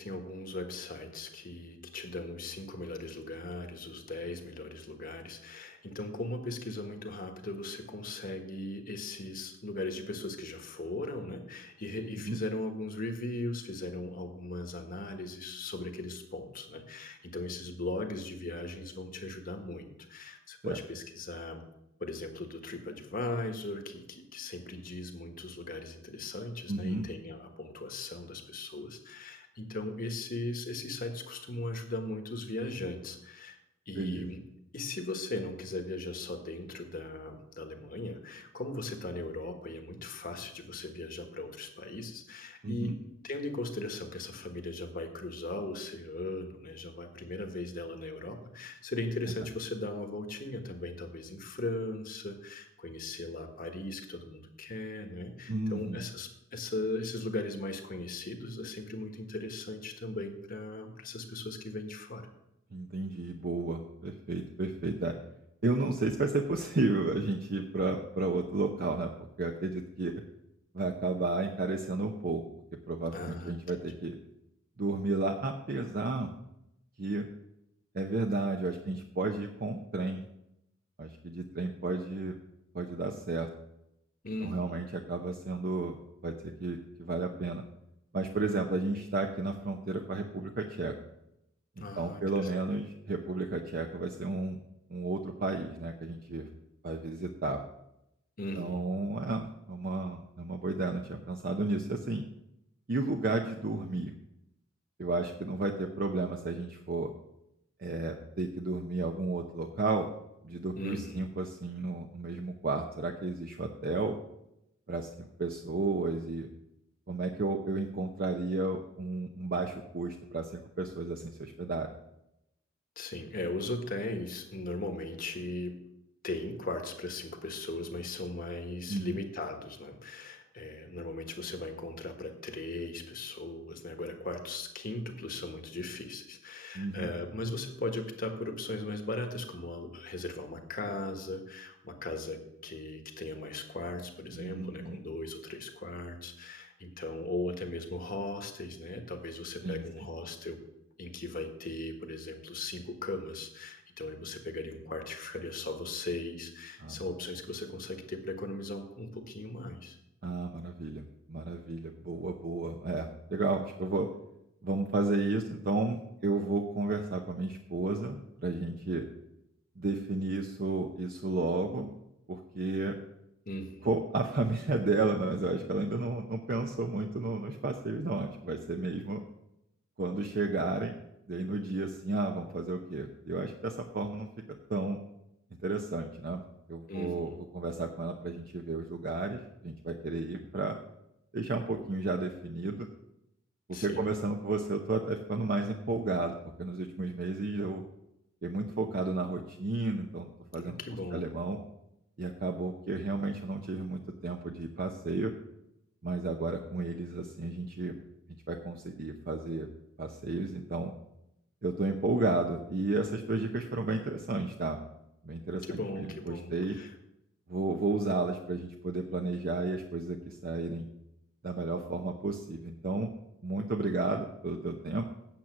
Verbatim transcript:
Tem alguns websites que, que te dão os cinco melhores lugares, os dez melhores lugares. Então, com uma pesquisa muito rápida, você consegue esses lugares de pessoas que já foram, né? E, re- e Uhum. fizeram alguns reviews, fizeram algumas análises sobre aqueles pontos, né? Então, esses blogs de viagens vão te ajudar muito. Você pode Certo. pesquisar, por exemplo, do TripAdvisor, que, que, que sempre diz muitos lugares interessantes, né? E Uhum. tem a, a pontuação das pessoas. Então, esses, esses sites costumam ajudar muito os viajantes. Entendi. E, e se você não quiser viajar só dentro da, da Alemanha, como você está na Europa e é muito fácil de você viajar para outros países, Uhum. e tendo em consideração que essa família já vai cruzar o oceano, né, já vai a primeira vez dela na Europa, seria interessante você dar uma voltinha também, talvez em França, conhecer lá Paris, que todo mundo quer, né? Então, Uhum. essas, essa- esses lugares mais conhecidos é sempre muito interessante também para essas pessoas que vêm de fora. Entendi, boa. Perfeito, perfeito. É, eu não sei se vai ser possível a gente ir para outro local, né, porque eu acredito que vai acabar encarecendo um pouco, porque provavelmente a Ah, gente vai ter entendi. que dormir lá, apesar que é verdade, eu acho que a gente pode ir com o trem. Acho que de trem pode pode dar certo. Então realmente Uhum. acaba sendo pode ser que que vale a pena. Mas, por exemplo, a gente está aqui na fronteira com a República Tcheca. Então, Ah, pelo interessante. menos, República Tcheca vai ser um um outro país, né, que a gente vai visitar. Uhum. Então, é é uma é uma boa ideia, não tinha pensado nisso. E assim, e o lugar de dormir? Eu acho que não vai ter problema se a gente for, eh, ter que dormir em algum outro local, de dormir os Uhum. cinco assim, no no mesmo quarto. Será que existe hotel para cinco pessoas? E como é que eu eu encontraria um um baixo custo para cinco pessoas, assim, se hospedarem? Sim, é, os hotéis normalmente têm quartos para cinco pessoas, mas são mais Uhum. limitados, né? É, normalmente você vai encontrar para três pessoas, né? Agora, quartos quíntuplos são muito difíceis. Uhum. É, mas você pode optar por opções mais baratas, como alu- reservar uma casa, uma casa que, que tenha mais quartos, por exemplo, né? Com Uhum. dois ou três quartos. Então, ou até mesmo hostels, né? Talvez você Sim, pegue um sim. hostel em que vai ter, por exemplo, cinco camas. Então, aí você pegaria um quarto que ficaria só vocês. Ah, São opções que você consegue ter para economizar um, um pouquinho mais. ah, maravilha, maravilha. Boa, boa. É, legal, acho que eu vou vamos fazer isso, então eu vou conversar com a minha esposa para a gente definir isso isso logo, porque Uhum. com a família dela, mas eu acho que ela ainda não não pensou muito no nos passeios não, acho que vai ser mesmo quando chegarem, daí no dia assim: "Ah, vamos fazer o quê?". Eu acho que dessa forma não fica tão interessante, né. Eu vou vou Uhum. conversar com ela para a gente ver os lugares que a gente vai querer ir, para deixar um pouquinho já definido, porque Sim. conversando com você eu estou até ficando mais empolgado, porque nos últimos meses eu fiquei muito focado na rotina, então estou Ah, fazendo que curso de bom. alemão, e acabou que realmente eu não tive muito tempo de passeio, mas agora com eles, assim, a gente a gente vai conseguir fazer passeios, então eu estou empolgado. E essas tuas dicas foram bem interessantes, tá? Bem Que interessantes bom, que mesmo, bom. gostei. Vou vou usá-las para a gente poder planejar e as coisas aqui saírem da melhor forma possível. Então, muito obrigado pelo teu tempo.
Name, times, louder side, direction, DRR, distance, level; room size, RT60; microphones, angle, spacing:
voice 1, 0.0-21.6 22.0-33.6 33.9-34.4 34.7-43.0 43.2-62.3 73.1-73.6 84.2-84.8 91.8-92.6 98.4-98.8 110.8-111.3 123.0-125.8 126.2-150.6 151.0-160.0 173.5-173.9 186.9-187.3 193.7-194.0 200.6-201.3 215.6-216.9, left 2 dB, 45° left, 5 dB, 1.3 m, -38 dB
voice 2, 26.7-27.1 34.0-34.3 42.6-42.9 55.5-56.0 62.7-65.1 65.6-69.1 69.4-70.1 70.7-72.4 72.9-74.1 74.8-76.3 77.0-77.3 77.9-80.2 81.0-82.3 82.7-83.5 84.4-86.0 86.2-87.6 88.1-90.9 91.8-94.6 94.9-96.5 96.8-97.6 98.5-102.2 102.9-104.1 105.0-107.1 107.8-110.1 110.4-114.2 114.9-116.5 117.1-121.9 128.9-129.2 136.7-137.1 144.3-145.0 149.6-149.8 156.8-157.0 160.2-161.0 161.3-164.1 164.6-169.0 169.8-172.0 172.3-173.0 173.8-179.2 180.0-184.3 184.7-185.0 185.6-186.4 186.7-190.7 191.3-192.9 193.7-197.8 198.4-200.8 201.1-201.6 202.2-205.3 206.0-208.0 208.5-209.7 210.0-210.9 211.6-214.8 215.2-215.6 216.0-216.8 217.5-220.9 221.4-223.1 223.4-225.1, right 2 dB, 50° right, 4 dB, 0.7 m, -32 dB
9.0 x 7.4 x 6.1 m, 0.82 s
head